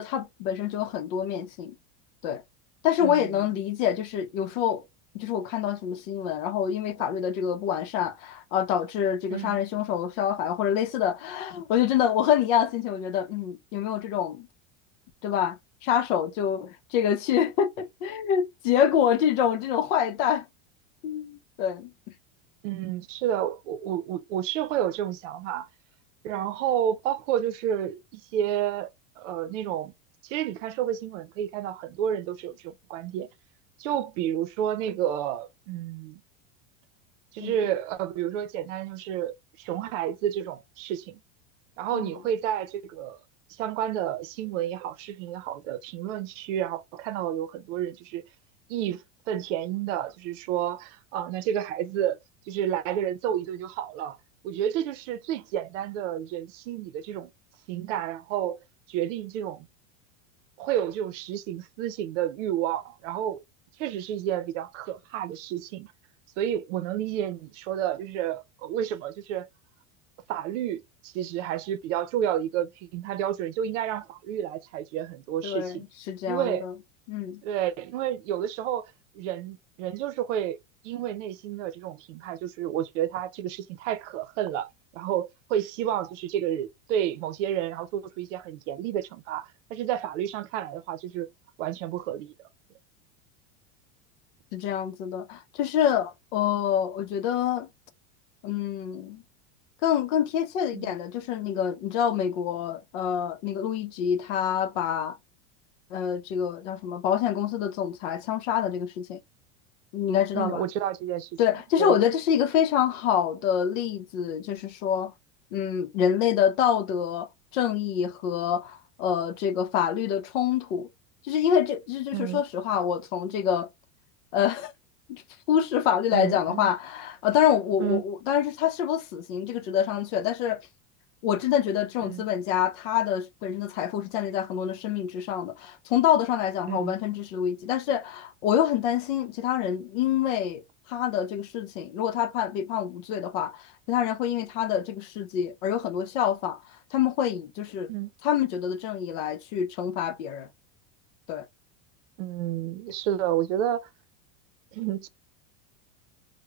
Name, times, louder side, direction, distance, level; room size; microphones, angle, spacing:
voice 1, 0.0-1.8 2.2-2.4 2.8-4.8 5.1-14.5 15.2-20.4 21.0-21.9 37.4-37.6 41.9-42.1 75.4-76.7 77.1-77.4 94.5-97.7 98.4-99.2 99.8-105.2 105.9-109.2 109.9-110.7 111.4-115.1 115.5-120.9 121.2-123.7 124.3-124.7 125.1-125.2 125.5-130.6 131.2-140.6 140.9-146.6 146.9-147.9 148.2-150.5 151.3-151.5, left 9 dB, 70° left, 0.7 m, -26 dB
voice 2, 3.0-3.3 9.3-9.6 22.6-25.7 26.2-28.9 29.2-29.9 30.2-33.3 33.8-36.2 37.3-41.2 41.8-43.2 43.5-48.2 48.7-52.2 52.5-54.2 54.4-57.3 57.7-58.6 58.9-59.7 60.6-63.4 63.8-65.9 66.4-69.5 70.3-75.8 76.3-76.7 77.4-80.6 80.8-91.3 91.6-92.3 100.7-100.9 110.3-111.3 111.8-112.0 122.1-122.4 126.1-126.7 127.8-128.0 132.0-132.3 136.7-136.9 147.9-148.1 152.2-153.9 154.7-155.1, right 11 dB, 70° right, 0.6 m, -30 dB
4.7 x 2.2 x 2.3 m
supercardioid pair, 145°, 38 cm